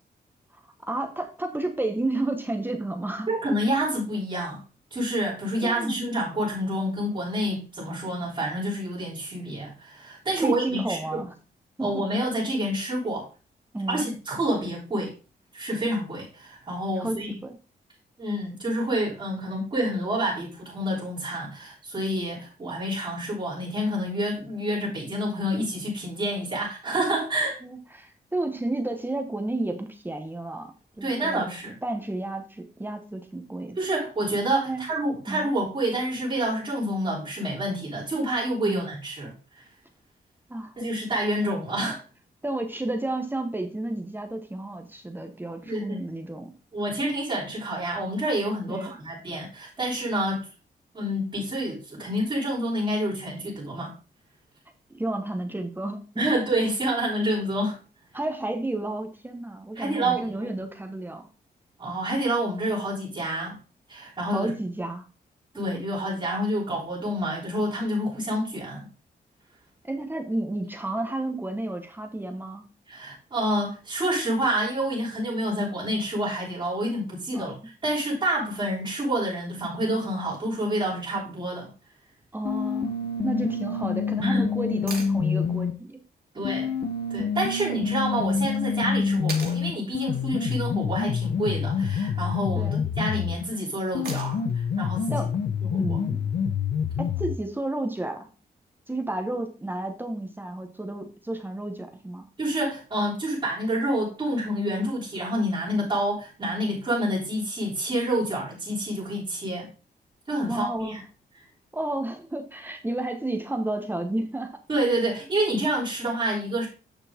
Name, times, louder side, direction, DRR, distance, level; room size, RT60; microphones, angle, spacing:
voice 1, 0.9-3.3 5.6-6.0 10.4-11.3 11.8-12.0 13.7-14.1 17.0-17.6 27.6-30.7 31.0-31.4 31.8-33.8 34.7-34.8 35.3-35.5 38.6-38.9 40.5-40.7 42.4-46.5 48.7-49.0 54.9-56.4 58.1-61.3 64.3-65.0 69.8-72.6 77.3-77.5 82.3-83.0 83.2-86.0 92.5-92.8 95.1-95.3 95.8-96.2 97.0-98.3 98.9-102.3 110.4-111.0 111.7-114.6, right 2 dB, 10° right, 5 dB, 1.4 m, -31 dB
voice 2, 3.3-4.6 4.9-11.2 11.8-13.3 13.9-15.1 15.5-17.4 18.2-27.6 31.0-31.7 33.8-39.6 40.8-42.0 45.6-46.0 46.7-50.5 50.9-53.9 56.2-57.8 59.7-60.3 61.8-63.6 63.9-64.5 65.5-68.9 72.9-77.5 77.8-81.7 84.2-84.4 86.3-86.7 87.1-94.4 94.8-95.3 95.6-96.0 102.4-109.7 110.3-111.0 114.7-116.7, right 1 dB, 30° right, -8 dB, 4.2 m, -28 dB
sound 1, 82.4-85.7 86.4-93.4 93.9-97.4, left 6 dB, 80° left, 1.1 m, -27 dB
sound 2, 84.9-85.2 87.4-87.5 89.3-89.6 91.6-92.0 94.0-94.5 96.6-96.7, right 5 dB, 65° right, 2.5 m, -37 dB
8.8 x 6.6 x 3.7 m, 0.34 s
wide cardioid pair, 120°, 17 cm